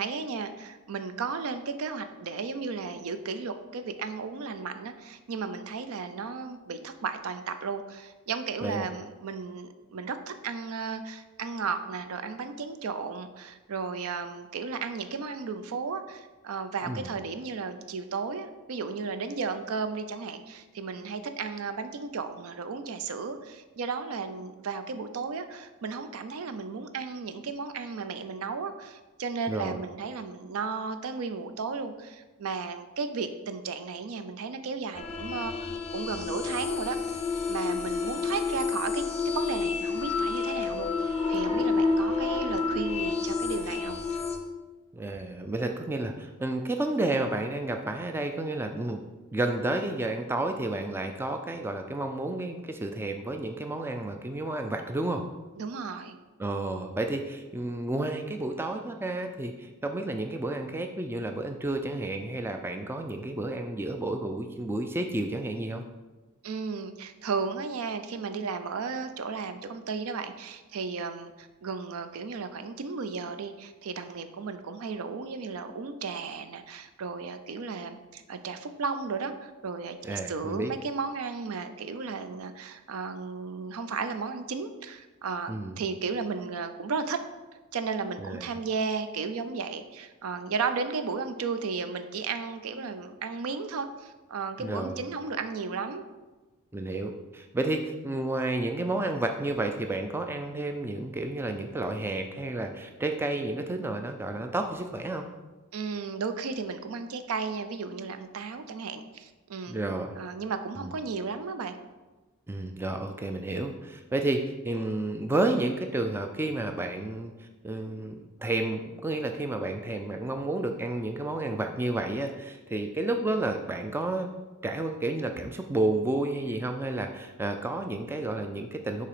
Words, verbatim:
Thấy á nha, mình có lên cái kế hoạch để, giống như là, giữ kỷ luật cái việc ăn uống lành mạnh á, nhưng mà mình thấy là nó bị thất bại toàn tập luôn. Giống kiểu Vậy là, à? mình mình rất thích ăn, ơ, ăn ngọt nè, rồi ăn bánh tráng trộn, rồi, ờ, kiểu là, ăn những cái món ăn đường phố á, ờ, vào cái thời Ừm. điểm như là chiều tối á. Ví dụ như là đến giờ ăn cơm đi chẳng hạn, thì mình hay thích ăn, a, bánh tráng trộn nè, rồi uống trà sữa. Do đó là vào cái buổi tối á, mình hông cảm thấy là mình muốn ăn những cái món ăn mà mẹ mình nấu á, cho nên là Rồi. mình thấy là mình no tới nguyên một buổi tối luôn. Mà cái việc tình trạng này á nha, mình thấy nó kéo dài cũng, ơ, cũng gần nửa tháng rồi đó, mà mình muốn thoát ra khỏi cái cái vấn đề này mà hông biết phải như thế nào luôn. Thì hông biết là bạn có cái lời khuyên gì cho cái điều này hông? À, vậy là có nghĩa là, ừm, cái vấn đề mà bạn đang gặp phải ở đây có nghĩa là, ừm, gần tới cái giờ ăn tối thì bạn lại có cái, gọi là, cái mong muốn, cái cái sự thèm với những cái món ăn mà, kiểu như, món ăn vặt, đúng hông? Đúng rồi. Ờ, vậy thì, ừm, ngoài cái buổi tối đó ra thì không biết là những cái bữa ăn khác, ví dụ là bữa ăn trưa chẳng hạn, hay là bạn có những cái bữa ăn giữa buổi buổi buổi xế chiều chẳng hạn gì hông? Ừm, thường á nha, khi mà đi làm ở chỗ làm, chỗ công ty đó bạn, thì, ờm, gần, ờ, kiểu như là, khoảng chín mười giờ đi, thì đồng nghiệp của mình cũng hay rủ, giống như là, uống trà nè, rồi, à, kiểu là, ờ, trà Phúc Long đồ đó, rồi, à, trà À, mình sữa, mấy biết. cái món ăn mà, kiểu là, ờ, ờ, hông phải là món ăn chính. Ờ, Ừm. thì, kiểu là, mình, ờ, cũng rất là thích, cho nên là mình cũng À. tham gia, kiểu giống vậy. Ờ, do đó đến cái buổi ăn trưa thì, ờ, mình chỉ ăn, kiểu là, ăn miếng thôi, ờ, cái bữa ăn Rồi. chính hổng được ăn nhiều lắm. Mình hiểu. Vậy thì ngoài những cái món ăn vặt như vậy thì bạn có ăn thêm những, kiểu như là, những cái loại hạt hay là trái cây, những cái thứ nào nó, gọi là, nó tốt cho sức khỏe hông? Ừm, đôi khi thì mình cũng ăn trái cây nha, ví dụ như là ăn táo chẳng hạn. Ừm, Rồi. ờ, nhưng mà cũng hông có Ừm. nhiều lắm á bạn. Ừm, rồi, ô kê, mình hiểu. Vậy thì, ừm, với những cái trường hợp khi mà bạn, ừm, thèm có nghĩa là khi mà bạn thèm, bạn mong muốn được ăn những cái món ăn vặt như vậy á, thì cái lúc đó là bạn có trải qua, kiểu như là, cảm xúc buồn vui hay gì hông? Hay là, à, có những cái, gọi là, những cái tình huống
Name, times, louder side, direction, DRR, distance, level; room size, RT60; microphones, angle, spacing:
voice 1, 0.0-37.0 37.5-44.0 55.6-56.2 66.4-87.2 87.5-96.0 105.7-109.8 110.2-111.7, right 5 dB, 75° right, 9 dB, 0.5 m, -34 dB
voice 2, 29.5-29.8 44.9-49.0 49.3-55.2 56.4-65.8 80.0-80.7 85.5-85.8 88.2-88.5 94.6-95.0 96.7-105.3 109.7-110.2 110.8-110.9 112.5-124.3 124.6-129.1, right 2 dB, 10° right, 5 dB, 0.3 m, -31 dB
scaryscape digitalgangstha, 34.9-44.4, left 4 dB, 30° left, 0.6 m, -29 dB
6.8 x 2.8 x 4.9 m, 1.2 s
head